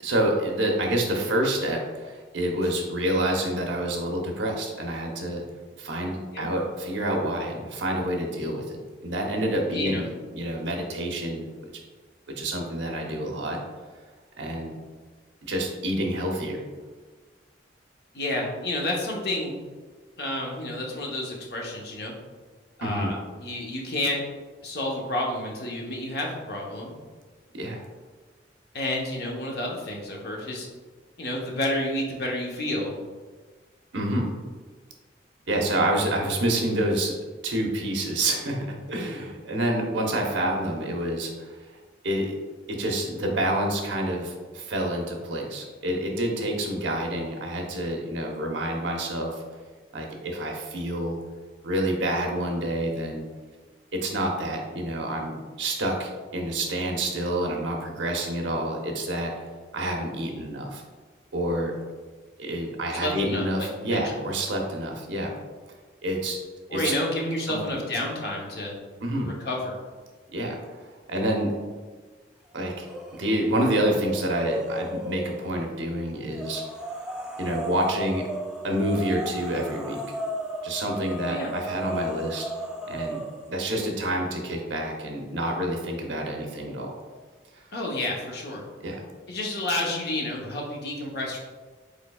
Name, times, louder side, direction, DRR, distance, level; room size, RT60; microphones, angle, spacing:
voice 1, 0.0-5.4 5.8-8.8 9.0-11.4 12.4-13.6 14.4-14.7 15.4-16.6 22.8-23.1 27.5-27.8 33.9-34.3 35.5-37.1 37.4-41.6 42.0-42.4 42.7-49.4 49.9-51.2 51.6-53.2 53.9-59.3 59.7-60.8 61.3-61.7 62.4-65.3 66.0-66.4 66.7-67.0 67.5-67.8 69.0-69.3 70.3-70.6 71.1-71.6 72.5-72.9 73.1-76.6 77.4-78.3 78.6-80.0 80.6-82.5 82.8-83.2 83.5-86.9 88.8-89.0, right 1 dB, 80° right, 1 dB, 0.8 m, -28 dB
voice 2, 9.7-10.0 18.1-19.6 20.2-22.1 22.8-24.2 24.6-26.9 28.7-30.7 31.2-32.9 63.0-64.0 66.7-68.7 69.2-69.8 81.2-81.5 87.7-88.6 89.3-91.4, left 1 dB, 55° left, -1 dB, 0.8 m, -30 dB
sound 1, 72.8-73.4 73.7-75.5 76.3-83.5, equal, 5° right, 0.3 m, -35 dB
5.0 x 4.0 x 2.3 m, 1.4 s
head